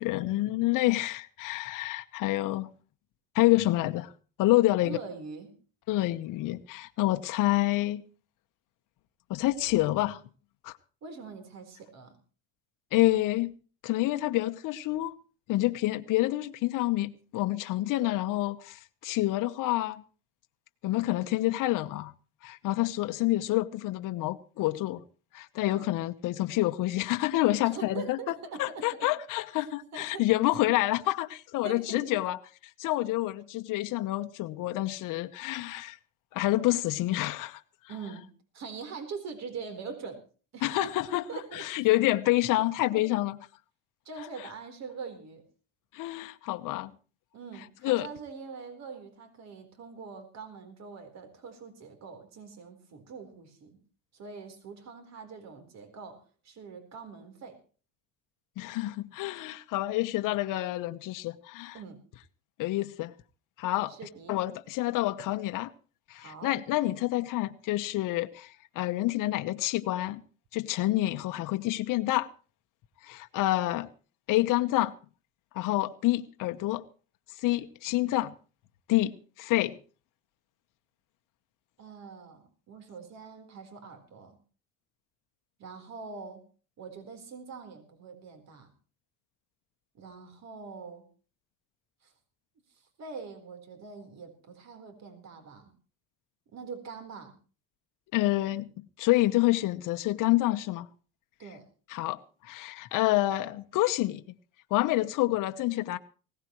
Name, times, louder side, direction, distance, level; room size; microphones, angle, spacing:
voice 1, 0.0-2.7 3.3-4.1 4.4-5.0 5.9-8.0 9.3-10.2 10.6-10.7 12.9-13.5 13.8-15.1 15.5-20.0 20.8-22.1 22.4-25.0 25.3-32.4 32.8-36.0 36.3-37.6 40.6-43.4 45.9-46.9 47.8-48.1 58.6-61.8 62.6-63.1 63.6-63.9 64.3-65.7 66.1-70.2 70.5-72.3 73.0-73.9 74.3-74.9 75.5-76.8 77.4-78.3 78.9-79.8 98.1-100.9 101.9-104.2 104.7-106.0, left 17 dB, 65° left, 1.1 m, -28 dB
voice 2, 4.8-5.6 11.0-12.2 25.7-25.8 27.6-29.1 29.9-30.2 31.6-32.2 37.9-38.3 38.5-40.2 40.5-41.9 43.0-43.1 44.0-45.4 47.3-53.8 54.1-57.6 61.7-62.0 63.9-64.4 66.2-66.6 81.8-84.4 85.6-86.4 86.8-88.7 89.9-91.0 92.0-92.1 93.0-95.7 96.5-97.3 101.4-101.7, right 5 dB, 50° right, 4.1 m, -43 dB
20.0 x 17.0 x 3.1 m
cardioid pair, 110°, 34 cm